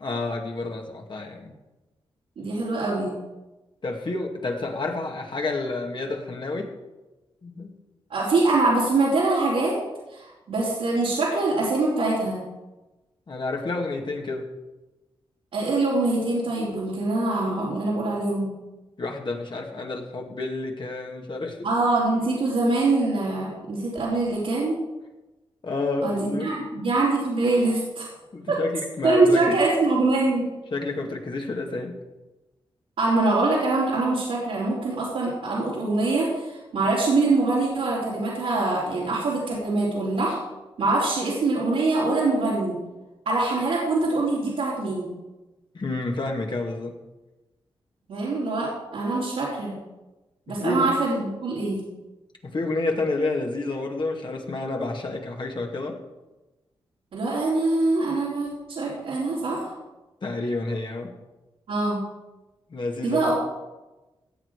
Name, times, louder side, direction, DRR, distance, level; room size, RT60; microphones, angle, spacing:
voice 1, 0.0-1.5 3.8-6.7 7.4-7.8 13.3-14.5 19.0-21.6 25.6-26.5 28.3-29.6 30.7-32.0 45.7-46.9 50.5-50.9 52.5-56.0 60.2-61.1 62.7-63.3, left 2 dB, 50° left, 1 dB, 2.3 m, -29 dB
voice 2, 2.4-3.2 8.1-9.8 10.1-12.4 15.5-18.5 21.6-24.7 26.0-28.1 28.5-28.6 29.0-30.5 33.0-40.4 40.8-42.8 43.3-45.1 48.1-49.8 50.5-51.8 57.1-59.7 61.7-62.1 63.0-63.3, right 2 dB, 85° right, -9 dB, 3.6 m, -24 dB
16.5 x 8.0 x 4.9 m, 1.1 s
cardioid pair, 60°, 10 cm